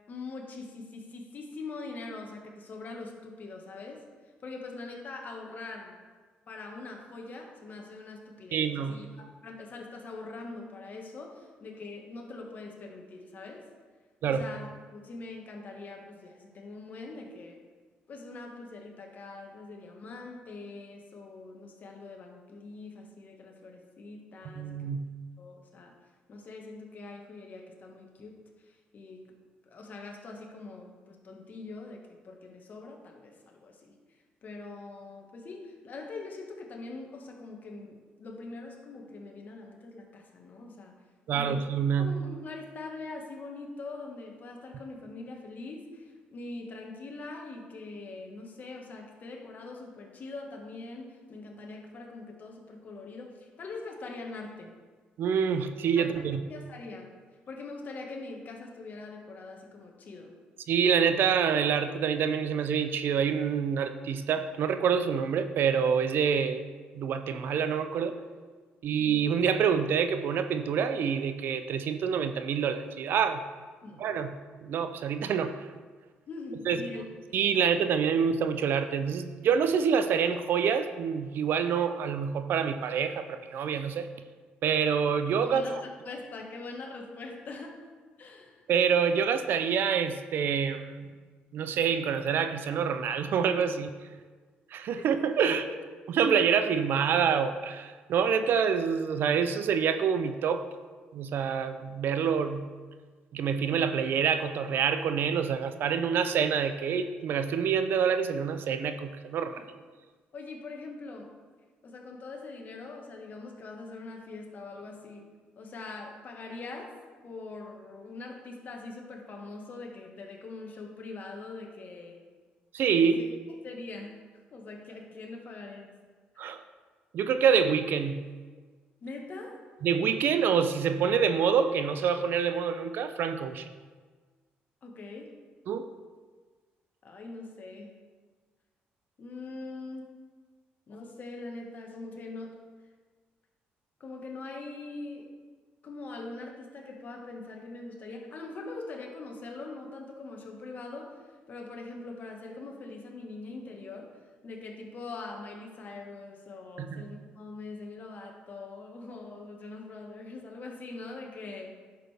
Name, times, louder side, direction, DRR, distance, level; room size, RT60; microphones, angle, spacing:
voice 1, 0.1-4.0 4.4-6.0 6.5-13.6 14.2-17.6 18.1-24.8 25.4-25.9 26.3-29.2 29.6-34.0 34.4-40.9 41.3-41.6 42.0-54.7 56.0-56.1 56.5-57.1 57.5-60.3 68.9-69.1 73.8-74.0 76.3-77.1 77.5-77.8 85.4-87.8 88.2-88.7 95.0-95.1 95.5-95.7 110.3-111.3 111.8-115.3 115.6-116.9 117.2-122.2 123.0-123.3 123.6-124.2 124.5-125.9 126.3-126.6 129.0-129.6 134.8-135.3 137.0-137.9 139.2-140.1 140.9-142.6 144.0-145.3 145.8-161.7, left 3 dB, 50° left, 1 dB, 1.6 m, -43 dB
voice 2, 8.5-9.0 14.2-14.4 24.6-25.1 41.3-42.2 55.2-56.4 60.7-66.6 66.9-68.2 68.8-73.5 74.0-74.4 74.6-75.7 76.7-76.8 77.3-84.1 84.6-85.6 88.7-91.1 91.5-93.9 94.7-95.6 96.1-100.7 101.1-102.7 103.3-109.6 122.7-123.2 126.4-126.6 127.1-128.2 129.8-133.7 135.7-135.9 156.8-157.1, right 7 dB, 65° right, 10 dB, 0.5 m, -27 dB
10.0 x 6.6 x 3.4 m, 1.4 s
cardioid pair, 80°, 4 cm